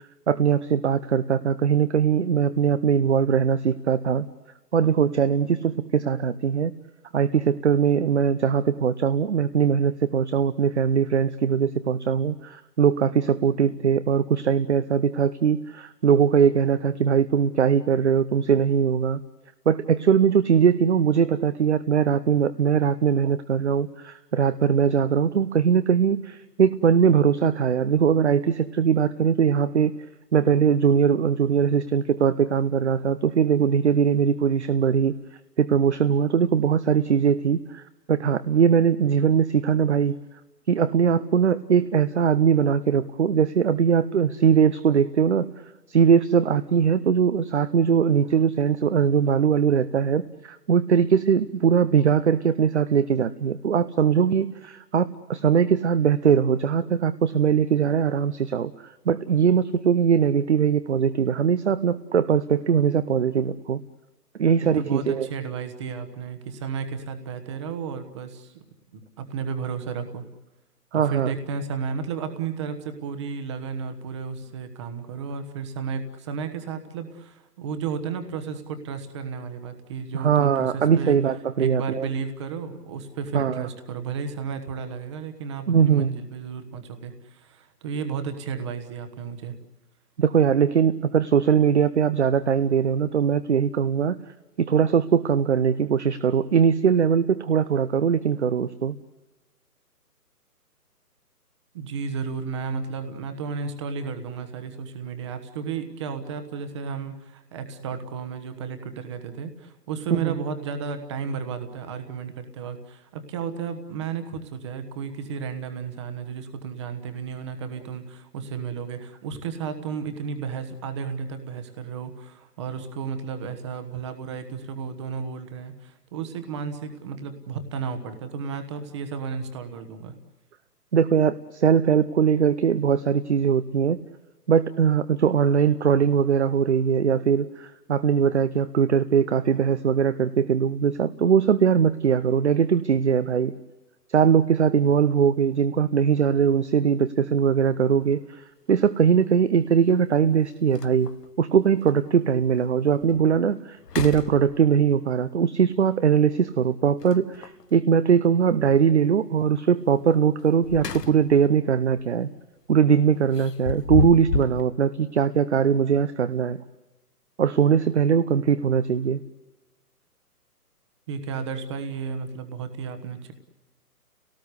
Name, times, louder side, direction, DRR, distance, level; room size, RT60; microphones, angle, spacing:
voice 1, 0.3-4.2 4.7-6.7 7.1-19.2 19.7-30.0 30.3-35.1 35.6-40.2 40.7-45.5 45.9-63.8 64.4-65.3 70.9-71.3 80.1-82.1 83.3-83.7 85.7-86.1 90.2-94.2 94.6-98.9 110.1-110.3 130.9-134.0 134.5-143.5 144.1-151.1 151.4-162.3 162.7-166.6 167.4-169.2, right 7 dB, 45° right, 13 dB, 0.8 m, -21 dB
voice 2, 64.6-68.5 68.9-70.2 70.9-81.2 81.6-89.6 101.7-130.1 171.1-173.3, right 6 dB, 20° right, 8 dB, 1.2 m, -33 dB
sound 1, 148.0-148.1 149.9-150.0 150.4-150.5 150.7-151.3 151.9-152.0 152.5-152.6 153.0-153.4 153.8-154.9 157.0-157.6 160.4-161.4 161.8-162.0 163.3-164.7, left 6 dB, 85° left, 1.2 m, -30 dB
29.0 x 18.5 x 8.2 m, 1.1 s
hypercardioid pair, 160°, 47 cm